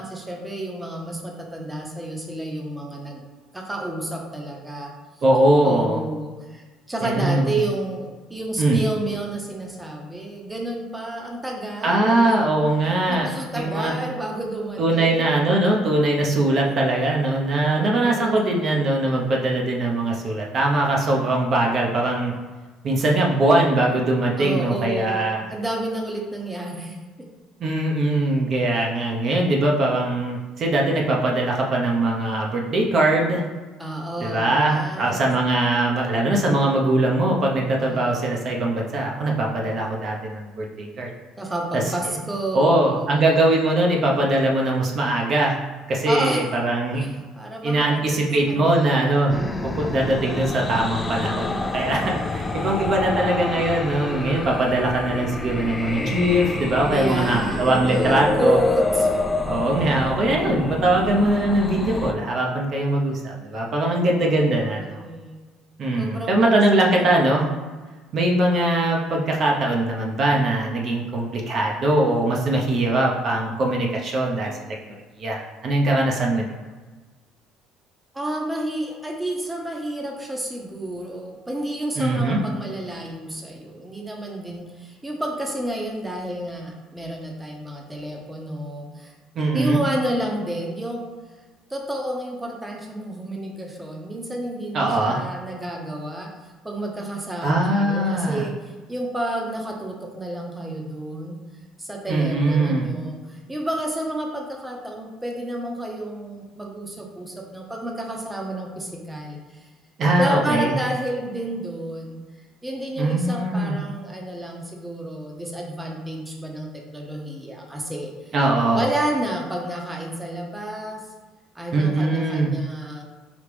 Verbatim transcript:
Kasi syempre yung mga mas matatanda sa'yo, sila yung mga nagkakausap talaga. Oo. Oo. Tsaka dati yung yung snail Mm. mail na sinasabi, ganun pa, ang tagal. Ah, oo nga. Yung mga Napakatagal bago tunay na dumating. ano 'no, tunay na sulat talaga 'no, na naranasan ko din 'yan 'no, na magpadala din ng mga sulat. Tama ka, sobrang bagal, parang minsan nga buwan bago dumating 'no, kaya Oo, ang dami nang ulit nangyari. Mm, kaya nga. Ngayon 'di ba parang kasi dati nagpapadala ka pa ng mga birthday card, 'di Oo, ba? Ah, sa yes. mga ma lalo na sa mga magulang mo 'pag nagtatrabaho sila sa ibang bansa. Ako nagpapadala ako dati ng birthday card. Tsaka 'pag Tas Pasko. oo, ang gagawin mo nun ipapadala mo ng mas maaga, kasi Oo, parang para maka ina-anticipate mo na ano, pupu dadating dun sa tamang panahon. Kaya ibang-iba na talaga ngayon 'no, ngayon papadala ka na lang siguro ng mga gift, 'di ba, o kaya mga Ayan, nakakatawang litrato. malungkot. Oo nga, o kaya yun, matawagan mo na lang ng video call, harapan kayong mag-usap, 'di ba? Parang ang ganda-ganda na 'no? Mm, Mm, pero sobrang bilis matanong lang kita lang. 'no, may mga pagkakataon naman ba na naging komplikado o mas mahirap ang komunikasyon dahil sa teknolohiya? Ano yung karanasan mo dun? Ah, mahi I think sa mahirap siya siguro, hindi yung sa mga 'pag Mhm. malalayo sa'yo, hindi naman din yung 'pag kasi ngayon dahil nga meron na tayong mga telepono, yung Mm. ano lang din, yung totoong importansya ng komunikasyon minsan hindi na Oo. siya nagagawa 'pag magkakasama kayo. Kasi Ah. yung 'pag nakatutok na lang kayo dun sa telepono Mm. niyo, yung mga sa mga pagkakataon puwede naman kayong mag-usap-usap ng 'pag magkakasama ng pisikal. Ah, Pero parang okey. dahil din dun, yun din yung isang Hmm. parang ano lang siguro disadvantage ba ng teknolohiya kasi wala Oo. na 'pag nakain sa labas, ano, Mm. kanya-kanya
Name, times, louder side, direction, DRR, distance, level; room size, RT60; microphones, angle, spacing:
voice 1, 0.0-3.2 3.5-4.9 5.6-12.4 13.1-15.6 16.8-16.9 17.8-18.8 24.4-27.0 33.8-35.4 37.8-38.3 41.4-43.6 46.1-46.4 47.0-49.2 56.9-59.2 64.2-65.4 66.0-67.2 78.1-89.1 89.5-91.1 91.7-96.3 96.6-101.4 101.8-109.6 110.2-112.2 112.6-118.3 118.7-121.0 121.5-123.0, right 1 dB, 10° right, 0 dB, 0.8 m, -30 dB
voice 2, 5.2-6.0 7.0-7.5 8.6-8.8 11.8-13.9 14.8-22.3 22.8-25.4 27.6-33.4 34.2-41.1 41.7-41.8 42.5-45.6 45.9-47.1 47.6-49.4 49.6-58.6 59.5-65.0 65.8-67.5 68.1-74.5 75.2-76.5 82.0-82.4 89.3-89.8 94.7-95.2 97.4-98.4 102.1-102.9 110.0-110.8 113.0-113.7 118.3-118.9 121.7-122.5, right 1 dB, 50° right, -1 dB, 0.8 m, -21 dB
sound 1, 49.3-62.1, left 2 dB, 20° left, 0.4 m, -27 dB
5.0 x 2.5 x 3.3 m, 1.3 s
supercardioid pair, 75°, 0 cm